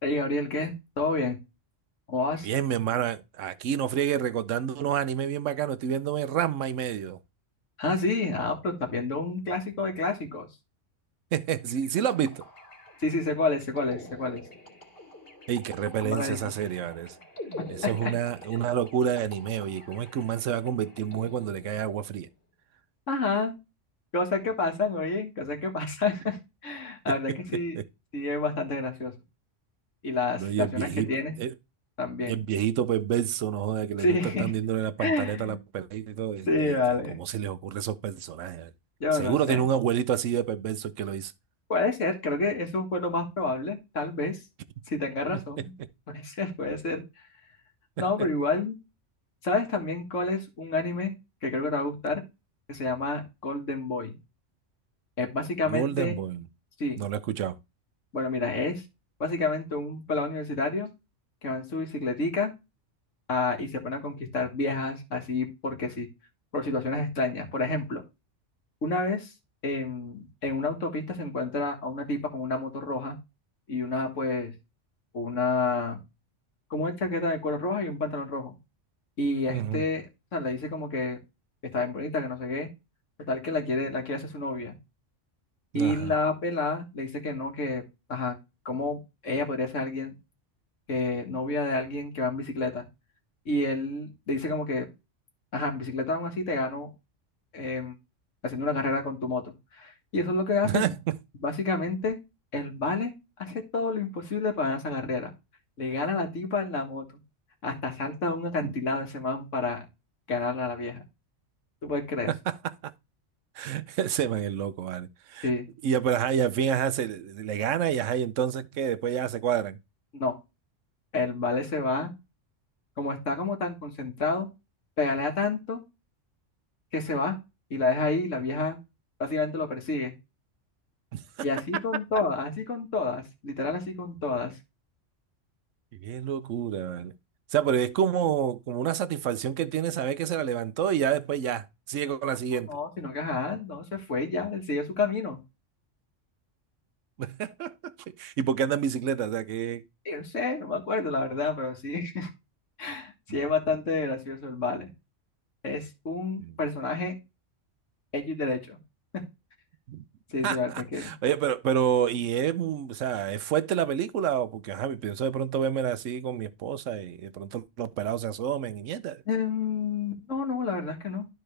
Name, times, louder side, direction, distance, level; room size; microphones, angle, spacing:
voice 1, 0.0-1.4 2.1-2.5 7.8-10.5 13.0-14.4 16.0-16.5 17.8-18.1 23.1-23.6 24.1-27.8 28.1-29.2 30.0-31.4 32.0-32.4 34.0-34.5 35.0-35.6 36.5-37.2 39.0-39.6 41.7-44.4 44.9-45.7 46.1-47.0 48.0-48.8 49.4-51.1 51.4-52.2 52.7-54.2 55.2-56.2 56.8-57.0 58.1-58.8 59.2-60.9 61.4-62.5 63.3-66.1 66.5-68.0 68.8-69.3 69.6-73.2 73.7-74.5 75.1-76.0 76.7-78.6 79.2-80.0 80.3-81.2 81.6-82.7 83.2-84.8 85.7-87.8 88.1-88.4 88.7-90.2 90.9-92.9 93.5-94.9 95.5-96.9 97.5-98.0 98.4-100.9 101.4-102.2 102.5-103.1 103.4-105.3 105.8-107.1 107.6-109.9 110.3-111.0 111.8-112.3 115.4-115.7 120.1-120.4 121.1-122.1 123.0-124.5 125.0-125.8 126.9-127.4 127.7-128.8 129.2-130.1 131.4-134.6 142.5-145.4 150.1-152.3 152.8-154.9 155.6-157.2 158.1-158.8 159.1-159.2 160.3-161.1 169.3-171.3, left 3 dB, 85° left, 2.0 m, -29 dB
voice 2, 2.4-7.2 11.3-12.4 15.5-17.2 17.7-22.3 27.1-27.4 27.7-27.8 30.4-31.1 31.4-31.5 32.3-36.8 37.1-38.7 39.1-41.3 45.3-45.6 48.0-48.3 55.6-56.5 57.0-57.6 79.5-79.8 85.7-86.1 100.6-101.2 108.6-108.7 112.3-112.5 112.8-112.9 113.6-115.5 115.8-119.8 131.1-131.2 136.0-137.1 137.5-142.7 147.2-147.7 148.2-149.8 156.4-156.6 159.9-160.0 160.4-169.2, right 9 dB, 90° right, 1.0 m, -28 dB
sound 1, 11.7-22.1, left 1 dB, 50° left, 2.6 m, -46 dB
12.0 x 4.4 x 3.3 m
omnidirectional pair, 1.3 m